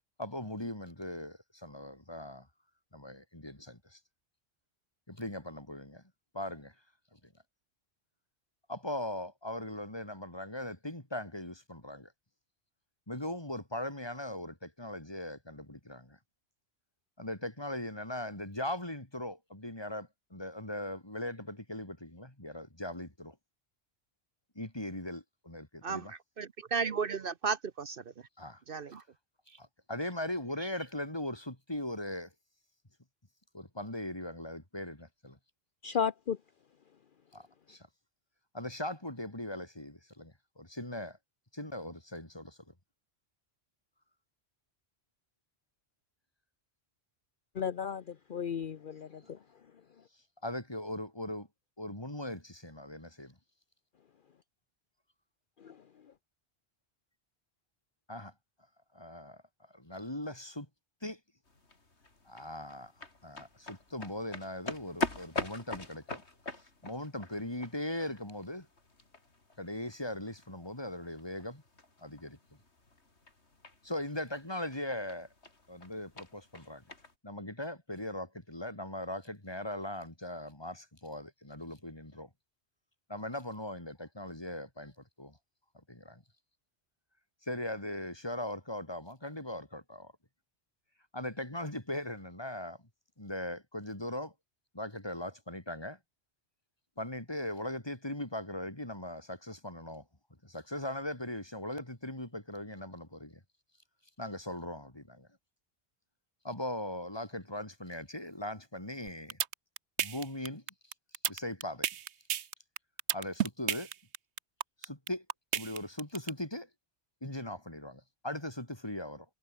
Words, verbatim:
அப்போ முடியும் என்று சொன்னவர் தான் நம்ம இந்தியன் சயின்டிஸ்ட். எப்படிங்க பண்ண போவீங்க பாருங்க அப்படின்னா, அப்போது அவர்கள் வந்து என்ன பண்ணுறாங்க, அந்த திங்க் டேங்கை யூஸ் பண்ணுறாங்க. மிகவும் ஒரு பழமையான ஒரு டெக்னாலஜியை கண்டுபிடிக்கிறாங்க. அந்த டெக்னாலஜி என்னென்னா, இந்த ஜாவ்லின் த்ரோ அப்படின்னு யாராவது அந்த அந்த விளையாட்டை பற்றி கேள்விப்பட்டிருக்கீங்களா? யாராவது ஜாவ்லின் த்ரோ, ஈட்டி எறிதல் ஒன்று இருக்கு, பின்னாடி ஓடி பார்த்துருக்கோம் சார். அதே மாதிரி ஒரே இடத்துல இருந்து ஒரு சுற்றி ஒரு ஒரு பந்தை எறிவாங்களே, அதுக்கு பேர் என்ன சொல்லுங்க? Shot put. அந்த ஷார்ட் புட் எப்படி வேலை செய்யுது சொல்லுங்க, ஒரு சின்ன சின்ன ஒரு சயின்ஸோட சொல்லுங்க. அது போய் விழுறது, அதுக்கு ஒரு ஒரு ஒரு முன்முயற்சி செய்யணும். அது என்ன செய்யணும்? ஆஹா, நல்ல சுத்தி சுத்தும் போது என்ன ஆகுது, ஒரு ஒரு மொமெண்டம் கிடைக்கும். மொமெண்டம் பெருகிட்டே இருக்கும் போது கடைசியாக ரிலீஸ் பண்ணும்போது அதனுடைய வேகம் அதிகரிக்கும். ஸோ இந்த டெக்னாலஜியை வந்து ப்ரப்போஸ் பண்ணுறாங்க. நம்மக்கிட்ட பெரிய ராக்கெட் இல்லை, நம்ம ராக்கெட் நேரெல்லாம் அனுப்பிச்சா மார்ஸ்க்கு போகாது, நடுவில் போய் நின்றோம். நம்ம என்ன பண்ணுவோம், இந்த டெக்னாலஜியை பயன்படுத்துவோம் அப்படிங்கிறாங்க. சரி, அது ஷியூராக ஒர்க் அவுட் ஆகுமா? கண்டிப்பாக ஒர்க் அவுட் ஆகும். அந்த டெக்னாலஜி பேர் என்னென்னா, இந்த கொஞ்சம் தூரம் ராக்கெட்டை லான்ச் பண்ணிட்டாங்க, பண்ணிவிட்டு உலகத்தையே திரும்பி பார்க்குற வரைக்கும் நம்ம சக்ஸஸ் பண்ணணும். சக்ஸஸ் ஆனதே பெரிய விஷயம், உலகத்தை திரும்பி பார்க்குற வரைக்கும் என்ன பண்ண போகிறீங்க, நாங்கள் சொல்கிறோம் அப்படின்னாங்க. அப்போது ராக்கெட் லான்ச் பண்ணியாச்சு. லான்ச் பண்ணி பூமியின் விசைப்பாதை அதை சுற்றுது. சுற்றி இப்படி ஒரு சுற்று சுற்றிட்டு இன்ஜின் ஆஃப் பண்ணிடுவாங்க. அடுத்த சுற்று ஃப்ரீயாக வரும்.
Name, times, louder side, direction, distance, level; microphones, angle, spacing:
voice 1, 0.2-2.5 2.9-4.0 5.1-6.0 6.3-6.7 7.1-7.2 8.7-12.1 13.1-16.2 17.2-23.4 24.6-26.2 28.4-28.6 29.6-32.3 33.5-35.4 37.3-37.9 38.5-41.2 41.5-42.6 50.4-51.5 51.8-53.3 58.1-58.3 58.9-59.4 59.7-60.7 61.0-61.2 62.3-62.9 63.2-66.2 66.8-68.7 69.6-71.6 72.0-72.4 73.8-75.3 75.7-76.8 77.2-82.3 83.1-85.4 85.9-86.2 87.4-90.1 91.1-92.8 93.2-94.3 94.7-96.0 97.0-100.0 100.4-103.4 104.2-105.3 106.4-109.4 110.0-110.6 111.3-111.9 113.1-113.9 114.8-115.3 115.5-116.7 117.2-119.3, left 1 dB, 25° left, 3.5 m, -39 dB
voice 2, 25.8-28.0 28.7-29.0, right 5 dB, 55° right, 1.0 m, -34 dB
voice 3, 35.8-36.4 47.5-49.4 55.6-55.8, left 7 dB, 55° left, 0.9 m, -34 dB
sound 1, 61.5-77.1, left 2 dB, 90° left, 3.9 m, -44 dB
sound 2, 109.1-116.3, right 10 dB, 90° right, 1.1 m, -32 dB
omnidirectional pair, 1.1 m